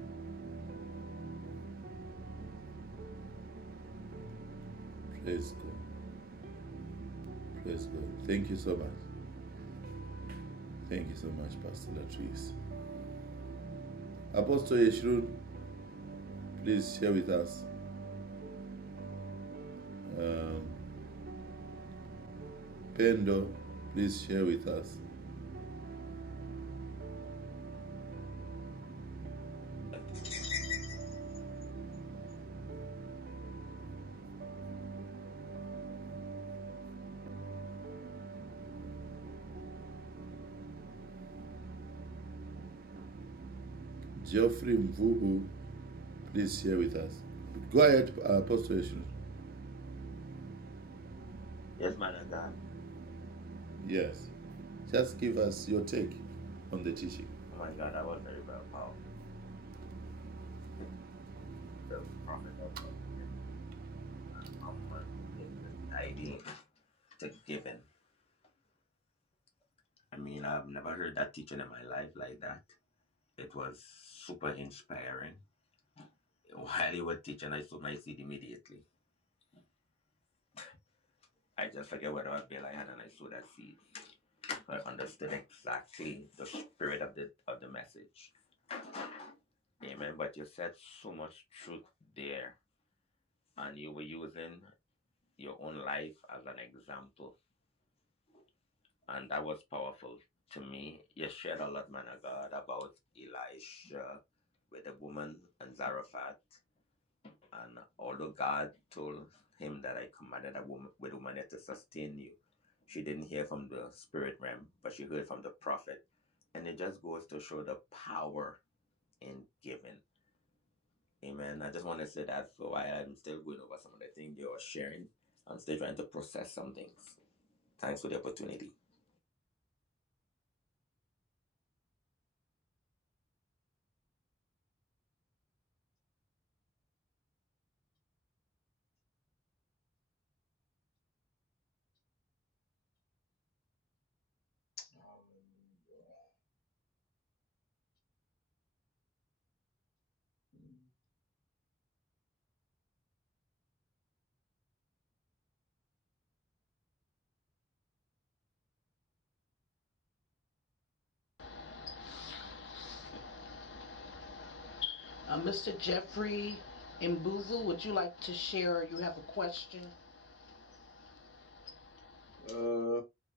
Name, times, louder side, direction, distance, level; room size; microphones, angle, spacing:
voice 1, 0.0-51.9 52.4-66.3, right 4 dB, 55° right, 0.4 m, -37 dB
voice 2, 29.9-31.5 51.8-52.6 57.5-58.9 60.8-60.9 61.9-62.9 64.3-65.0 65.4-65.5 65.9-66.6 67.2-67.9 70.1-72.6 73.4-75.4 76.0-76.1 76.4-78.8 79.5-79.6 80.5-80.8 81.6-84.1 84.4-88.3 88.7-89.4 89.8-92.5 93.6-94.7 95.4-97.3 98.3-98.4 99.1-100.2 100.5-102.9 103.2-104.2 104.7-106.6 107.2-112.3 112.9-116.0 116.5-118.6 119.2-120.0 121.2-125.1 125.5-127.1 127.8-128.7, left 3 dB, 35° left, 0.5 m, -42 dB
voice 3, 144.8-146.3 150.5-150.9 172.4-173.0, left 1 dB, 60° left, 0.9 m, -40 dB
voice 4, 161.4-172.5, left 4 dB, 90° left, 0.6 m, -39 dB
2.4 x 2.1 x 2.4 m
head